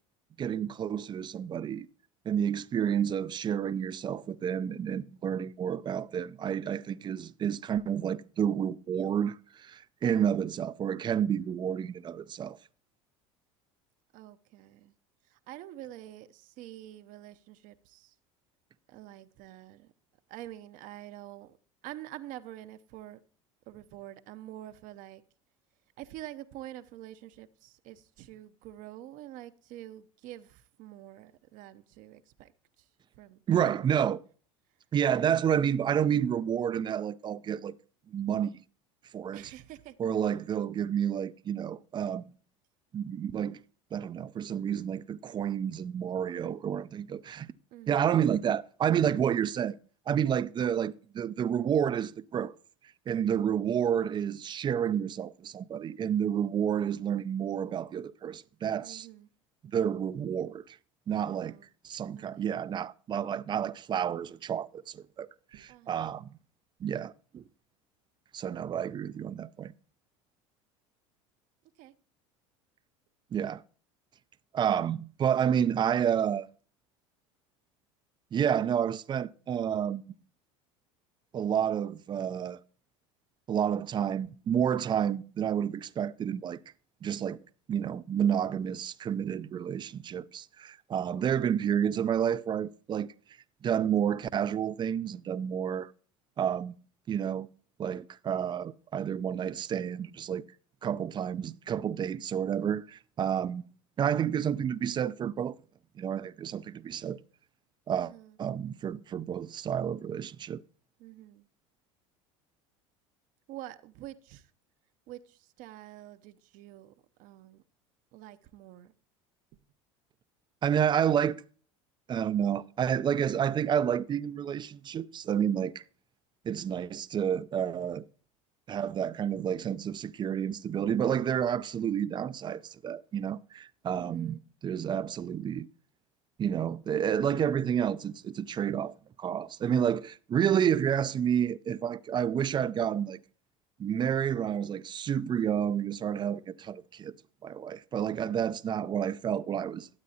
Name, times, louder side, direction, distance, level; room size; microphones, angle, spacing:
voice 1, 0.4-1.9 2.3-12.6 33.5-34.2 34.9-37.7 38.1-38.6 39.1-39.4 40.0-42.2 42.9-43.6 43.9-47.5 47.9-49.8 50.1-52.5 53.1-59.1 59.7-60.8 61.1-61.5 61.8-65.3 65.9-66.3 66.8-67.4 68.3-69.7 73.3-73.6 74.5-76.5 78.3-80.1 81.3-82.6 83.5-86.6 87.0-87.4 87.7-93.1 93.6-95.9 96.4-96.7 97.1-97.5 97.8-100.4 100.8-103.6 104.0-105.5 106.0-107.2 107.9-108.1 108.4-110.6 120.6-121.4 122.1-125.8 126.5-128.0 128.7-135.7 136.4-143.2 143.8-147.1 147.4-149.9, right 9 dB, 30° right, 0.4 m, -30 dB
voice 2, 14.1-14.9 15.2-18.2 18.9-19.9 20.3-21.6 21.8-23.2 23.7-25.2 26.0-32.5 32.8-32.9 33.1-34.0 39.3-40.0 47.7-48.2 58.8-59.3 61.3-61.7 62.2-62.6 65.5-66.2 71.8-71.9 108.0-108.4 111.0-111.5 113.5-114.5 115.1-116.9 117.2-117.6 118.1-118.9 119.5-119.6 134.0-134.4, right 14 dB, 60° right, 0.7 m, -47 dB
12.5 x 8.3 x 2.8 m
hypercardioid pair, 85°, 16 cm